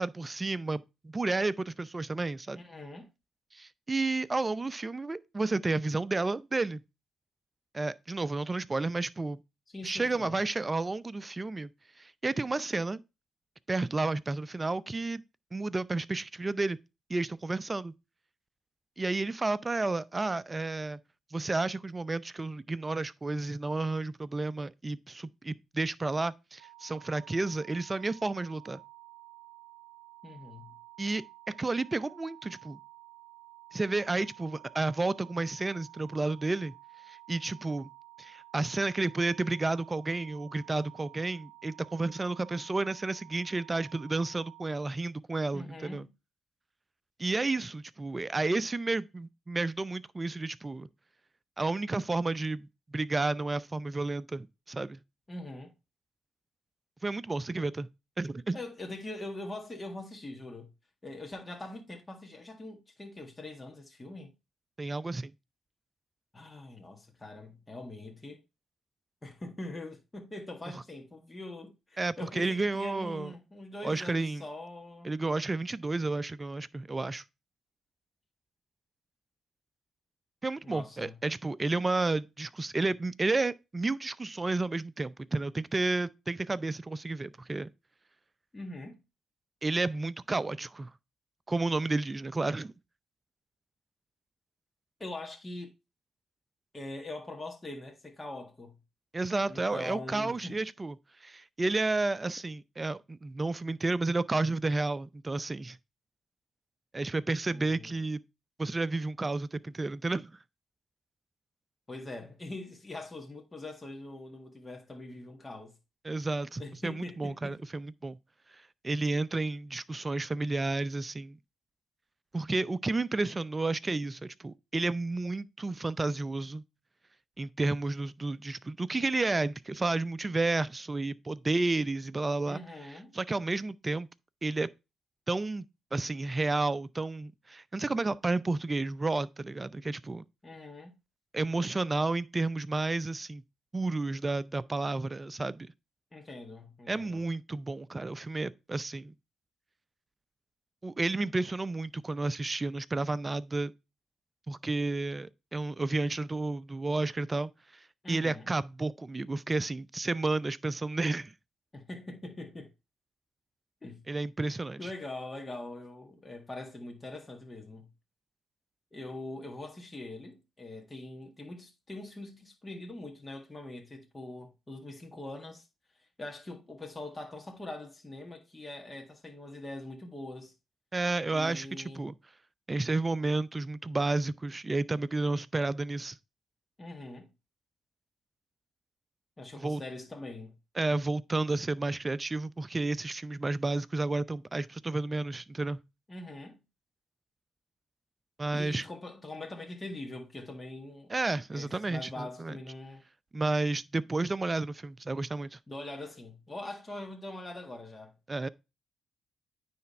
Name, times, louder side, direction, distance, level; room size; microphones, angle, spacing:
voice 1, 0.0-2.6 3.5-6.8 7.7-9.4 9.8-11.7 12.0-13.0 13.7-15.2 15.5-16.8 17.1-17.9 19.0-21.0 21.3-28.8 31.0-31.2 31.6-32.8 33.7-36.7 37.1-37.9 38.2-46.1 47.2-50.9 51.6-55.0 57.0-57.9 58.2-58.6 64.8-65.3 72.0-73.3 73.8-74.4 75.0-77.2 80.4-87.7 89.6-90.9 91.5-92.7 99.1-101.0 101.2-105.8 106.9-108.2 108.6-110.3 116.0-118.2 118.8-121.4 122.3-126.6 127.4-132.6 133.1-134.1 134.4-134.7 135.3-135.6 135.9-140.2 141.3-143.4 143.7-145.7 146.9-149.1 150.8-153.7 154.5-157.5 158.1-161.3 164.1-164.9 180.9-182.1 182.7-186.2 189.6-189.8 190.8-195.8 198.4-198.8 201.1-202.6 203.3-205.6 208.3-208.5, right 3 dB, 30° right, 0.6 m, -31 dB
voice 2, 2.6-3.1 9.7-10.4 30.2-30.8 45.5-46.1 55.3-55.7 57.6-57.7 58.5-60.7 61.0-64.3 66.3-68.4 69.2-75.1 80.6-81.2 88.5-89.0 95.0-95.7 96.7-98.8 99.5-100.6 107.5-108.0 111.9-115.8 116.6-117.6 132.4-133.1 140.4-141.0 146.1-147.2 158.0-158.5 161.7-162.7 163.8-164.0 164.4-167.9 168.9-175.7 176.2-180.5 181.3-182.1 186.8-187.3 189.4-190.6 196.1-196.6 198.5-201.1 201.5-203.0 205.7-208.1, left 2 dB, 25° left, 1.8 m, -43 dB
sound 1, 26.6-44.7, right 19 dB, 90° right, 0.5 m, -53 dB
9.5 x 3.5 x 4.3 m
hypercardioid pair, 45°, 0 cm